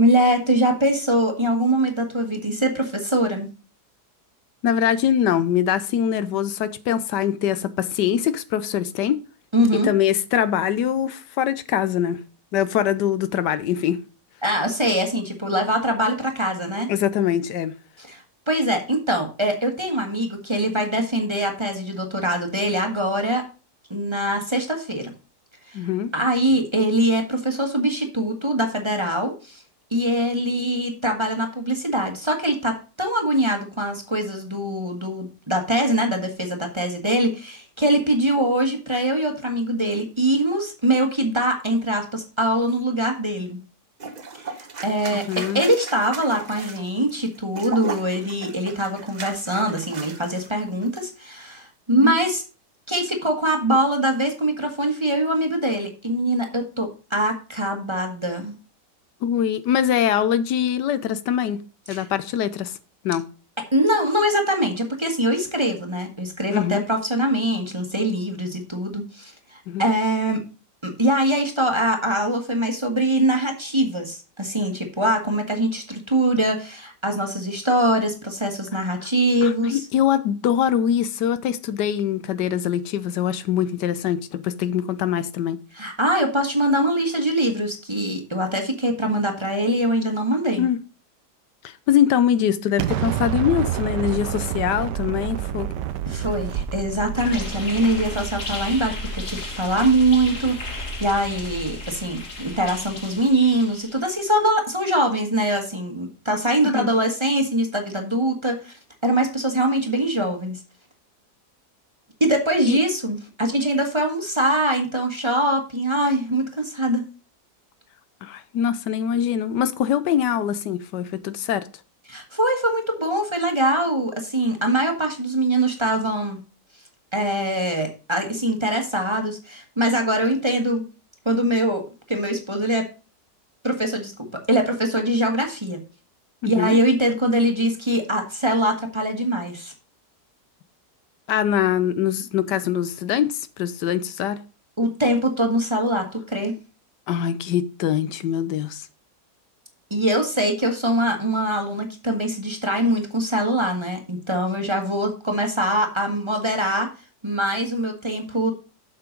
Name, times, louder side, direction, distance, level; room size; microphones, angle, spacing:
voice 1, 0.0-3.5 9.5-9.9 14.4-16.9 18.0-23.4 23.9-25.1 25.7-25.8 26.1-29.6 29.9-43.6 44.6-52.4 52.9-58.5 61.9-62.0 63.7-70.4 70.8-79.8 85.7-90.7 96.1-110.6 112.2-117.0 122.1-126.4 127.1-130.8 131.2-132.8 133.6-135.8 136.4-139.7 144.8-146.5 149.9-156.9 157.2-158.5, right 1 dB, 20° right, 1.3 m, -23 dB
voice 2, 4.6-9.2 9.7-12.2 12.5-14.0 16.9-17.7 25.7-26.1 45.3-45.6 52.0-52.2 59.2-61.6 61.9-62.8 63.0-63.3 66.5-66.8 69.7-69.8 79.4-85.6 90.6-90.8 91.6-95.7 106.6-106.9 112.6-112.8 118.2-121.7 136.4-136.8 141.3-144.4 147.1-148.9, left 10 dB, 85° left, 1.3 m, -23 dB
sound 1, 44.0-50.5 50.8-51.0, right 4 dB, 35° right, 0.7 m, -36 dB
Explosion, 92.8-98.8, right 11 dB, 85° right, 1.3 m, -28 dB
sound 2, 97.2-104.2, left 1 dB, 50° left, 2.2 m, -34 dB
7.7 x 5.7 x 5.1 m
omnidirectional pair, 1.8 m